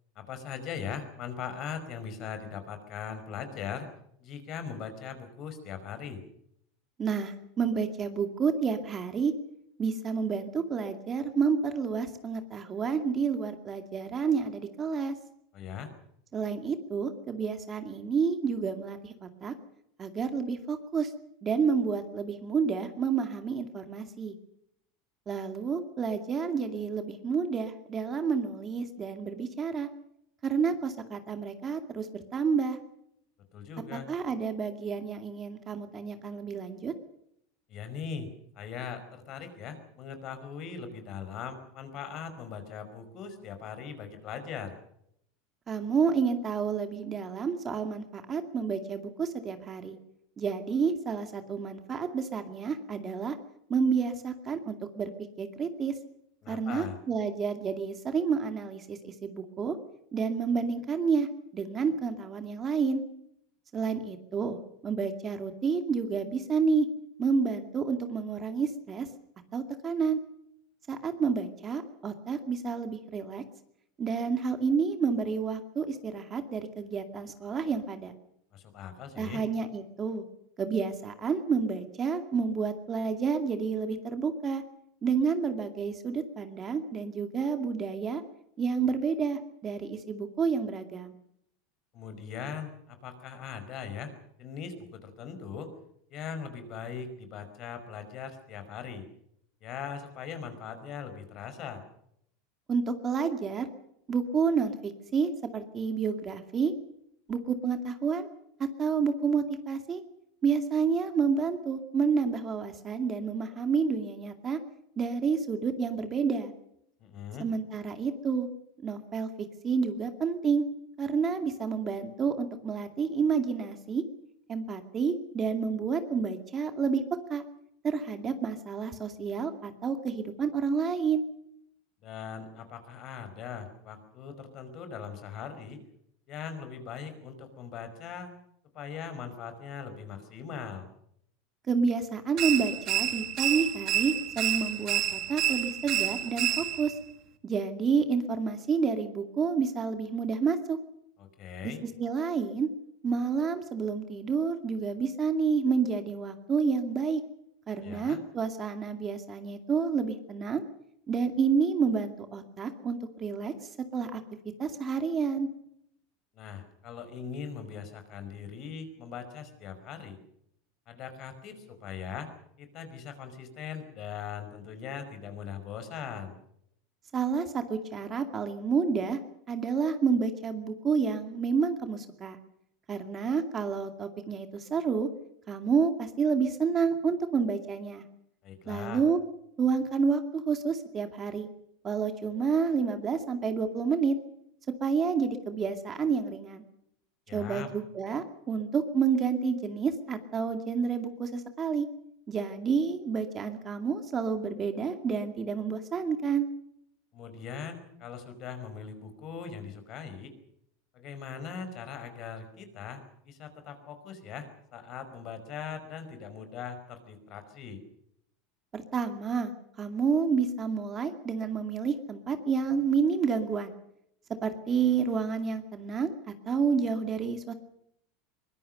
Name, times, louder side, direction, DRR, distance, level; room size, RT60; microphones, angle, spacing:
voice 1, 0.2-3.9 4.2-6.2 15.5-15.9 33.5-34.1 37.7-44.7 56.4-57.0 78.5-79.4 91.9-94.1 94.4-95.7 96.1-99.1 99.6-101.8 117.0-117.5 132.0-135.8 136.3-138.3 138.7-140.9 151.2-151.8 157.8-158.2 166.3-170.2 170.9-172.3 172.6-176.4 188.4-189.0 197.3-197.7 207.1-210.3 210.9-217.8, left 7 dB, 40° left, 9 dB, 5.2 m, -40 dB
voice 2, 7.0-9.3 9.8-15.1 16.3-19.5 20.0-21.1 21.4-24.4 25.3-29.9 30.4-32.8 33.9-36.9 45.7-50.0 50.4-53.4 53.7-55.1 55.4-55.9 56.5-59.8 60.1-63.0 63.7-64.6 64.8-66.9 67.2-69.1 69.5-70.2 70.9-73.4 74.0-78.1 79.2-80.2 80.6-84.6 85.0-88.2 88.6-91.1 102.7-103.7 104.1-106.7 107.3-108.3 108.6-110.0 110.4-114.6 115.0-116.5 117.4-118.5 118.8-119.3 119.6-120.6 121.0-124.0 124.5-127.0 127.3-127.4 127.8-131.2 141.7-146.9 147.4-150.8 151.6-151.7 152.0-152.7 153.0-157.2 157.7-160.6 161.1-164.2 164.6-165.5 177.1-179.2 179.5-182.4 182.9-185.1 185.5-188.0 188.7-189.2 189.6-191.5 191.8-194.2 194.8-196.6 197.3-201.9 202.3-206.5 218.7-219.5 219.8-223.7 224.4-227.5, right 5 dB, 25° right, 6 dB, 2.3 m, -29 dB
sound 1, 142.4-147.0, right 13 dB, 45° right, 2.7 m, -29 dB
23.5 x 20.5 x 6.7 m, 0.73 s
supercardioid pair, 140°, 0 cm